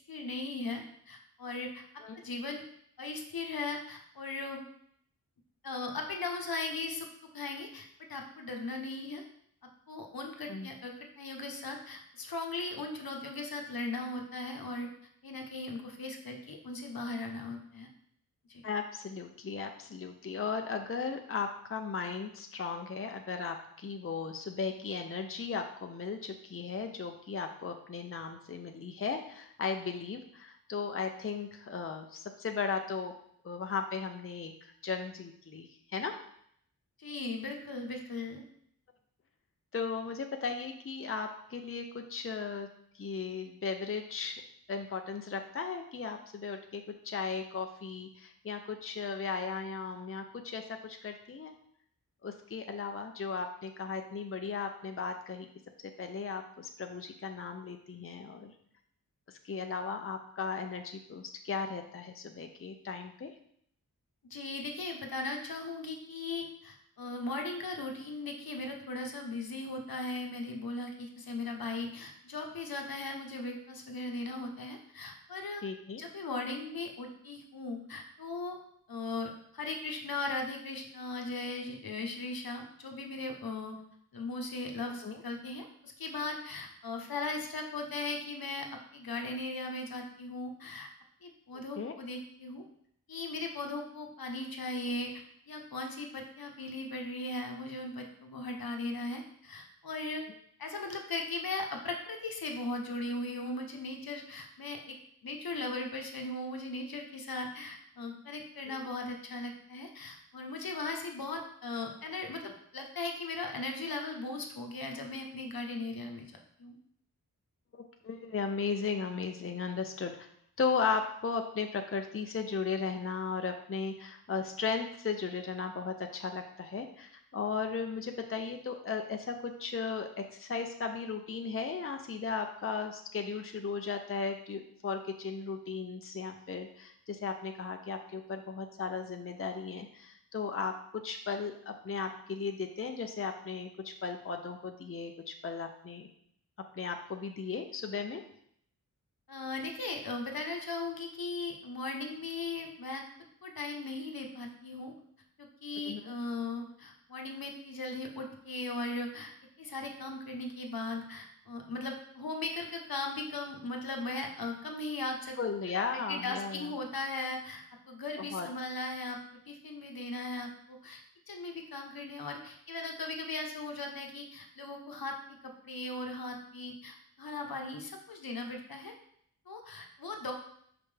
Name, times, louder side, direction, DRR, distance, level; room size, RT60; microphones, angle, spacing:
voice 1, 0.0-2.6 3.0-4.6 5.6-7.1 7.3-9.2 9.9-14.9 15.2-17.9 18.5-18.6 37.0-38.4 64.3-75.6 76.0-78.6 78.9-83.8 84.1-88.7 88.9-90.9 91.2-92.6 93.1-100.2 100.6-116.8 149.3-153.0 153.4-154.9 155.4-159.3 159.6-165.4 165.9-169.2 169.5-171.0 171.3-178.9 179.5-180.3, left 3 dB, 80° left, 3 dB, 1.0 m, -38 dB
voice 2, 18.6-33.1 33.4-35.7 35.9-36.1 39.7-42.7 42.9-44.4 44.7-51.5 52.2-55.5 56.0-58.5 59.4-63.3 75.6-76.0 85.0-85.2 91.8-91.9 108.7-108.8 117.7-120.3 120.6-146.1 146.8-148.2 155.9-156.0 165.4-166.7 168.3-168.5, left 5 dB, 40° left, 5 dB, 0.6 m, -36 dB
5.9 x 5.4 x 3.3 m, 0.66 s
wide cardioid pair, 65°, 35 cm